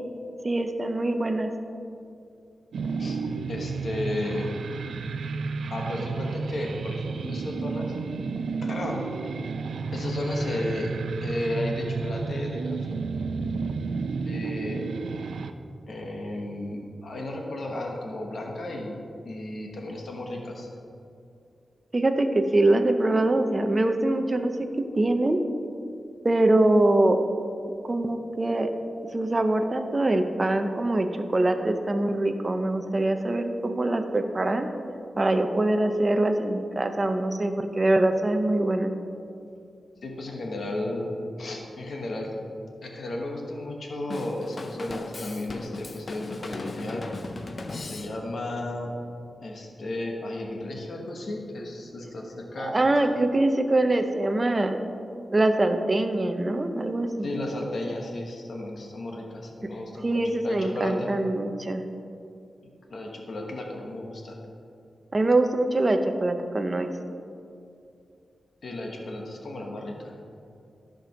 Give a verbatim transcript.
Sí, están muy buenas. Este. Ah, pues de cuenta que, por ejemplo, esas donas. Esas donas eh, eh, hay de chocolate, de calzón. Eh, eh, ay, no recuerdo, ah, como blanca y, y también están muy ricas. Fíjate que sí las he probado, o sea, me gustan mucho, no sé qué tienen, pero como que su sabor tanto del pan como de chocolate está muy rico. Me gustaría saber cómo las preparan para yo poder hacerlas en mi casa o no sé, porque de verdad saben muy buenas. Sí, pues en general, en general, en general me gustan mucho esas donas también, este, pues hay otra colombiana que se llama, este, ay, el Iglesia, algo así, que es, está cerca de Ah, creo que ya sé cuál es, se llama La Salteña, ¿no? Algo sí, así. las salteñas, sí, esas también están muy ricas, me gustan Sí, mucho. esas La de me chocolate, encantan mucho. la de chocolate es la que no me gusta. A mí me gusta mucho la de chocolate con nuez. Sí, la de chocolate es como la más rica.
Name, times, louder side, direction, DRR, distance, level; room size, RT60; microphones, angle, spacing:
voice 1, 0.4-1.5 21.9-24.5 24.9-25.4 26.2-27.2 27.8-28.7 29.1-34.7 35.2-38.9 52.6-54.8 55.3-57.3 60.0-61.8 65.1-66.9, right 2 dB, 20° right, 6 dB, 0.6 m, -23 dB
sound 1, 2.7-15.5, right 4 dB, 90° right, 0.5 m, -31 dB
voice 2, 3.5-4.6 5.7-7.9 8.6-9.0 9.9-10.9 11.2-12.8 14.3-14.9 15.9-19.0 19.2-20.7 40.0-42.3 42.8-47.1 47.7-48.9 49.4-53.1 57.2-60.2 60.4-61.1 62.9-64.4 68.6-70.1, left 1 dB, 50° left, 0 dB, 1.2 m, -34 dB
Drum kit / Drum, 44.1-48.5, left 2 dB, 35° left, 0.5 m, -37 dB
13.5 x 5.2 x 5.9 m, 2.5 s
wide cardioid pair, 175°, 0 cm